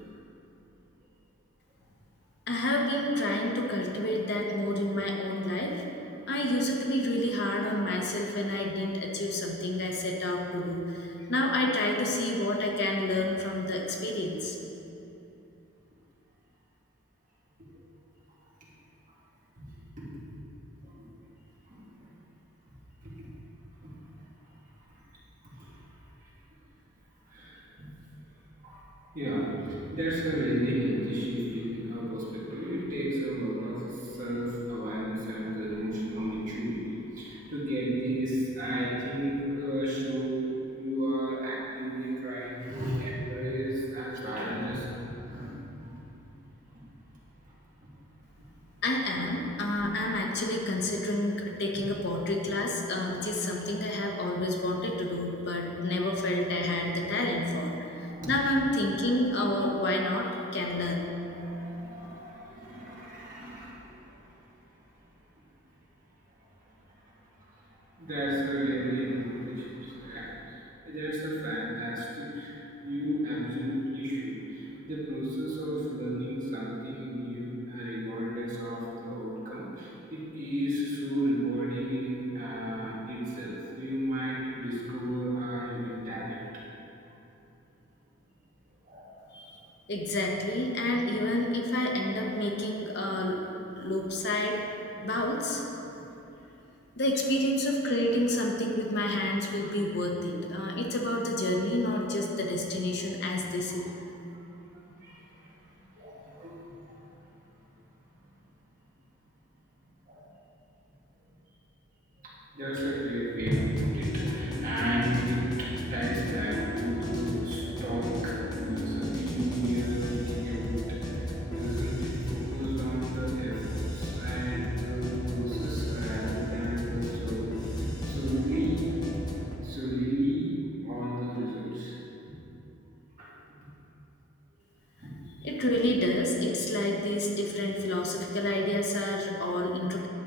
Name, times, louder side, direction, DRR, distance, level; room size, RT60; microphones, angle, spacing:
voice 1, 2.5-5.8 6.3-14.6 48.8-61.0 89.3-89.6 89.9-93.4 93.8-94.6 95.0-95.6 97.0-103.9 135.2-140.1, left 1 dB, 50° left, 0 dB, 0.8 m, -29 dB
voice 2, 19.6-20.3 21.0-21.1 21.7-22.1 23.0-23.3 23.8-23.9 25.5-25.8 27.3-27.9 28.6-28.8 29.1-46.0 51.7-51.8 58.1-58.3 61.3-64.1 68.0-86.4 88.9-89.1 95.9-96.0 104.7-105.5 106.0-107.0 110.1-110.2 112.2-128.9 129.6-130.5 130.8-132.0 133.2-133.3 133.6-133.7 135.0-135.2, equal, 40° right, -7 dB, 1.8 m, -33 dB
sound 1, 113.4-129.5, equal, 20° left, 0.9 m, -34 dB
10.5 x 6.3 x 3.7 m, 2.9 s
head